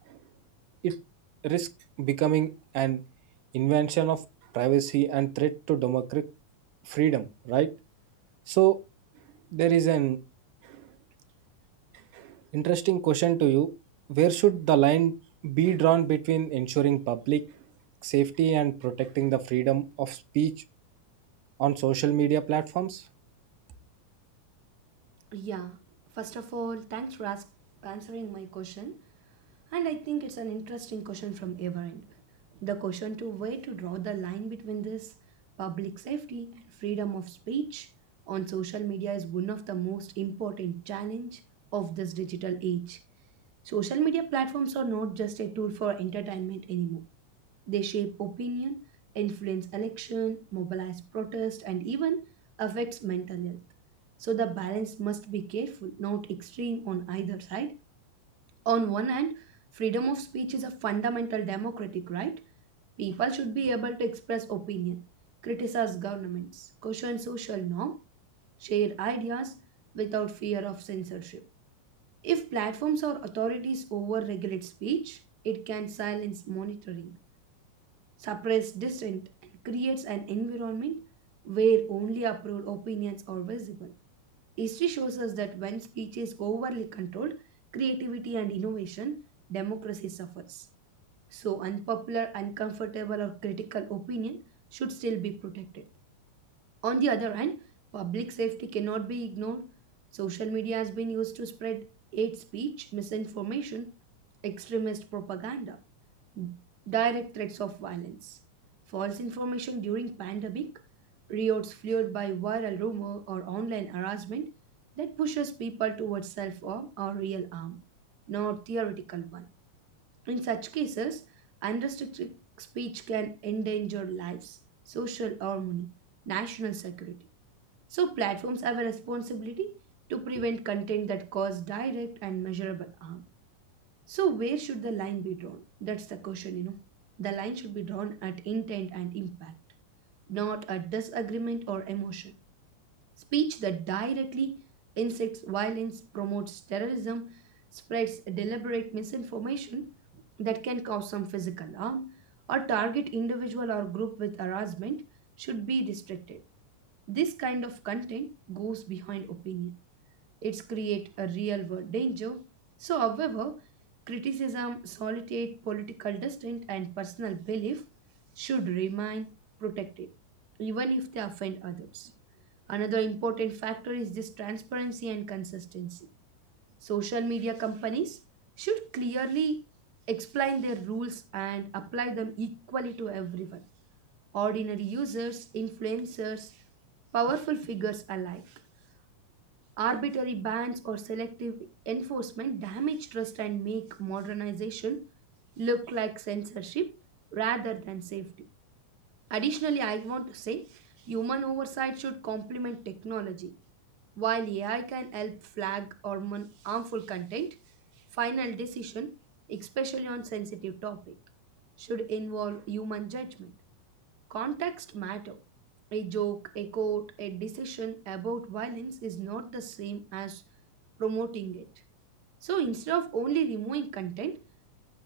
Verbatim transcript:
It risks becoming an invention of privacy and threat to democratic freedom, right? So there is an interesting question to you. Where should the line be drawn between ensuring public safety and protecting the freedom of speech on social media platforms? Yeah, first of all, thanks for ask- answering my question. And I think it's an interesting question from your end. The question to where to draw the line between this public safety and freedom of speech on social media is one of the most important challenge of this digital age. Social media platforms are not just a tool for entertainment anymore. They shape opinion, influence election, mobilize protest, and even affects mental health. So the balance must be careful, not extreme on either side. On one hand, freedom of speech is a fundamental democratic right. People should be able to express opinion, criticize governments, question social norm, share ideas without fear of censorship. If platforms or authorities over-regulate speech, it can silence monitoring, suppress dissent, and creates an environment where only approved opinions are visible. History shows us that when speech is overly controlled, creativity and innovation, democracy suffers. So, unpopular, uncomfortable, or critical opinion should still be protected. On the other hand, public safety cannot be ignored. Social media has been used to spread hate speech, misinformation, extremist propaganda, direct threats of violence, false information during pandemic, riots fueled by viral rumor or online harassment that pushes people towards self-harm or real harm, not theoretical one. In such cases, unrestricted speech can endanger lives, social harmony, national security. So platforms have a responsibility to prevent content that cause direct and measurable harm. So where should the line be drawn? That's the question, you know. The line should be drawn at intent and impact, not at disagreement or emotion. Speech that directly incites violence, promotes terrorism, spreads deliberate misinformation that can cause some physical harm, or target individual or group with harassment should be restricted. This kind of content goes behind opinion. It's create a real world danger. So, however, criticism, solitude, political dissent, and personal belief should remain protected, even if they offend others. Another important factor is this transparency and consistency. Social media companies should clearly explain their rules and apply them equally to everyone, ordinary users, influencers, powerful figures alike. Arbitrary bans or selective enforcement damage trust and make modernization look like censorship rather than safety. Additionally, I want to say human oversight should complement technology. While A I can help flag or mon- harmful content, final decision, especially on sensitive topic, should involve human judgment. Context matter. A joke, a quote, a decision about violence is not the same as promoting it. So instead of only removing content,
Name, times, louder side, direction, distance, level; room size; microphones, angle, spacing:
voice 1, 2.0-3.0 3.5-4.2 4.5-6.2 6.9-7.7 8.5-8.8 9.5-10.2 12.1-12.3 12.5-13.7 14.1-15.1 15.4-17.4 18.0-20.5 21.6-23.0, right 12 dB, 80° right, 2.3 m, -25 dB
voice 2, 25.3-25.8 26.2-27.5 27.8-29.0 29.7-32.0 32.6-35.1 35.6-37.9 38.3-41.4 41.7-43.0 43.6-47.0 47.7-48.8 49.1-52.2 52.6-53.6 54.2-57.7 58.6-59.4 59.7-62.4 63.0-65.0 65.4-68.0 68.6-69.6 69.9-71.4 72.2-75.2 75.4-77.2 78.2-79.3 79.6-81.0 81.4-83.9 84.6-87.4 87.7-89.2 89.5-90.7 91.3-94.4 94.7-95.8 96.8-97.6 97.9-99.7 100.1-103.9 104.4-105.8 106.3-106.6 106.9-108.4 108.9-110.8 111.3-114.5 115.0-117.8 118.3-119.4 120.3-121.2 121.6-124.6 124.9-125.9 126.3-127.2 127.9-129.8 130.1-133.2 134.1-136.8 137.2-139.5 140.3-142.3 143.3-144.6 145.0-147.4 147.9-149.9 150.4-152.2 152.5-155.0 155.4-156.4 157.1-159.7 160.4-162.4 162.8-163.6 164.1-167.8 168.4-169.3 169.6-170.1 170.6-172.1 172.7-176.0 176.8-178.2 178.6-179.6 180.1-183.6 184.3-186.5 187.1-188.5 189.8-195.0 195.6-196.9 197.3-198.3 199.3-200.8 201.1-203.5 204.2-207.5 208.1-209.1 209.5-211.1 211.8-213.5 214.3-215.4 215.9-220.4 221.0-221.6 222.4-224.4, right 6 dB, 55° right, 1.1 m, -32 dB
15.5 x 7.6 x 2.5 m
omnidirectional pair, 3.7 m